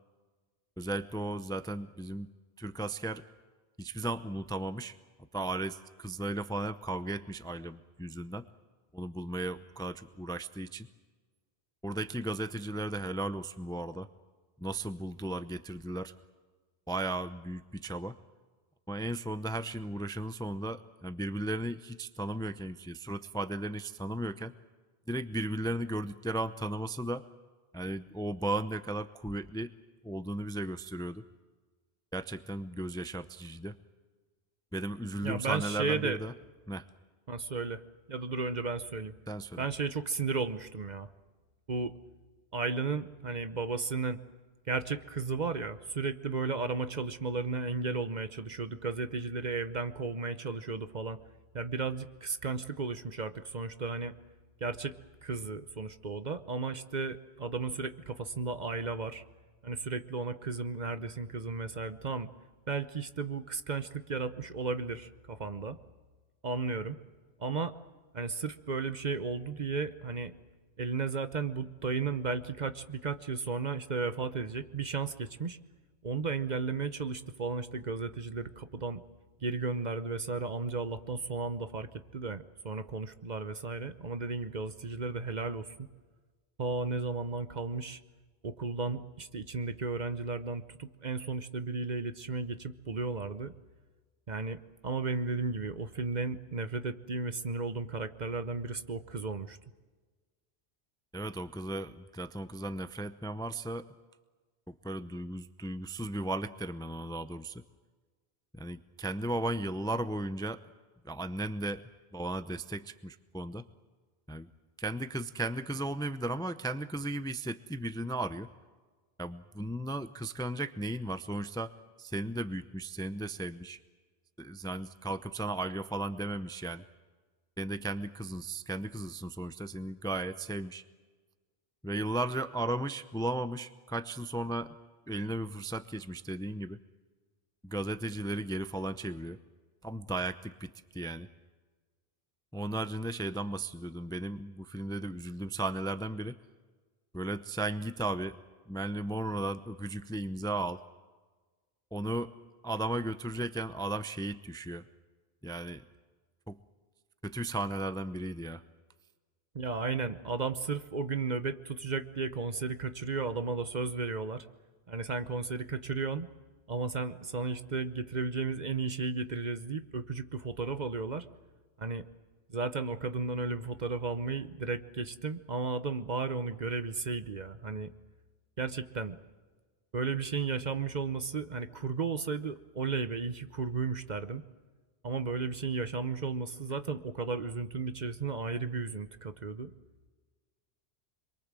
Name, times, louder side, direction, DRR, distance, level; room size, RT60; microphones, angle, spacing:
voice 1, 0.8-2.3 2.6-3.2 3.8-5.0 5.3-8.5 8.9-10.9 11.8-14.1 14.6-16.1 16.9-18.2 18.9-24.5 25.1-27.2 27.7-29.7 30.0-31.2 32.1-33.8 34.7-36.3 36.7-36.9 39.3-39.6 101.1-103.9 104.7-107.6 108.5-110.6 111.0-111.8 112.1-113.6 114.3-114.5 114.8-118.5 119.2-121.7 122.0-123.8 124.4-126.8 127.6-130.8 131.8-134.8 135.1-136.8 137.6-139.4 139.8-141.3 142.5-146.4 147.1-148.4 148.7-150.8 151.9-152.3 152.6-154.9 155.4-155.9 156.5-156.6 157.2-158.6, right 1 dB, 5° left, 12 dB, 0.6 m, -35 dB
voice 2, 35.2-36.2 37.3-37.8 38.1-39.1 39.6-41.1 41.7-41.9 42.5-44.2 44.7-51.2 51.5-54.1 54.6-59.2 59.6-62.3 62.7-65.8 66.4-67.0 67.4-67.7 68.1-70.3 70.8-75.6 76.0-79.0 79.4-85.9 86.6-88.0 88.4-93.5 94.3-99.6 159.5-164.5 164.9-166.3 166.7-171.3 171.8-172.1 172.5-177.9 178.6-179.2 179.9-184.4 185.0-189.7, right 4 dB, 45° right, 11 dB, 1.0 m, -34 dB
26.5 x 23.0 x 7.6 m, 1.4 s
omnidirectional pair, 1.1 m